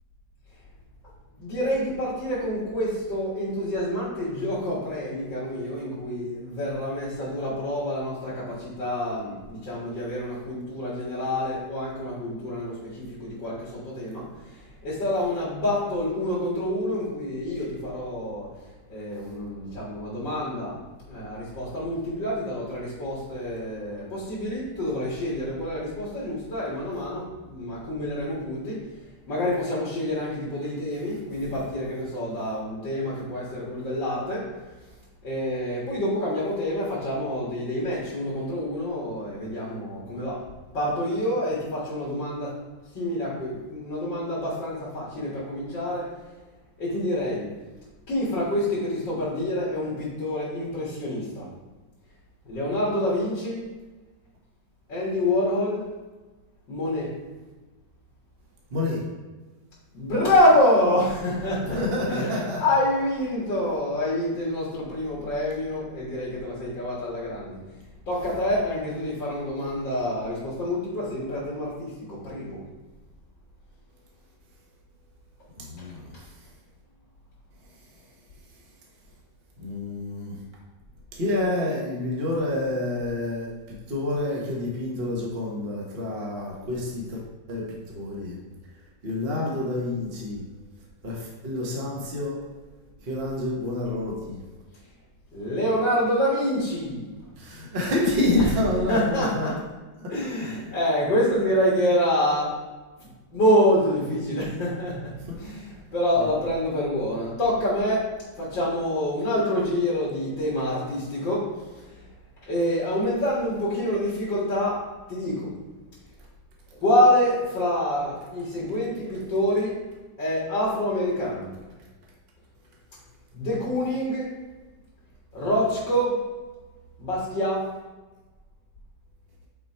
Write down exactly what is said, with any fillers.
Direi di partire con questo entusiasmante gioco a premi, caro mio, in cui verrà messa a dura prova la nostra capacità, diciamo, di avere una cultura generale o anche una cultura nello specifico di qualche sottotema. E sarà una battle uno contro uno in cui io ti farò eh, un- diciamo, una domanda eh, a risposta multipla, ti darò tre risposte possibili, tu dovrai scegliere qual è la risposta giusta e mano a mano ma accumuleremo punti. Magari possiamo scegliere anche tipo dei temi, quindi partire, che ne so, da un tema che può essere quello dell'arte, e poi dopo cambiamo tema e facciamo dei, dei match uno contro uno e vediamo come va. Parto io e ti faccio una domanda simile a qui, una domanda abbastanza facile per cominciare e ti direi, chi fra questi che ti sto per dire è un pittore impressionista? Leonardo da Vinci, Andy Warhol, Monet. Monet. Bravo! Hai vinto! Hai vinto il nostro primo premio e direi che te la sei cavata alla grande. Tocca a te, anche tu devi fare una domanda a risposta multipla, sempre a tema artistico, prego. Mm, Chi è il migliore pittore che ha dipinto la Gioconda tra questi tre pittori? Leonardo da Vinci, Raffaello Sanzio, Michelangelo Buonarroti. Leonardo da Vinci! Eh, questo direi che era molto difficile, però la prendo per buona. Tocca a me, facciamo un altro giro di tema artistico e aumentando un pochino la difficoltà ti dico, quale fra i seguenti pittori è afroamericano? De Kooning, Rothko, Basquiat.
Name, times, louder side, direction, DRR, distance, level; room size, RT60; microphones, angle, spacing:
voice 1, 1.4-14.2 14.8-18.5 18.9-20.7 21.1-28.8 29.3-34.4 35.2-40.4 40.7-42.5 42.9-46.2 46.8-47.5 48.1-51.4 52.5-53.6 54.9-55.8 56.7-57.1 59.9-67.6 68.1-72.6 95.3-97.1 98.3-99.5 100.1-102.6 103.0-105.1 105.3-108.1 108.4-111.5 112.5-114.8 115.1-115.5 116.8-119.7 120.2-121.5 123.3-124.3 125.3-126.2 127.0-127.7, left 1 dB, 90° left, -8 dB, 2.5 m, -26 dB
voice 2, 58.7-59.0 61.6-62.8 75.6-76.3 79.6-80.4 81.1-83.5 83.9-87.2 87.5-88.4 89.0-90.5 91.0-92.4 93.0-94.4 97.4-99.5 100.0-100.6 105.3-105.4 106.2-106.3, left 2 dB, 35° right, -3 dB, 1.5 m, -28 dB
6.7 x 4.5 x 4.3 m, 1.2 s
omnidirectional pair, 1.9 m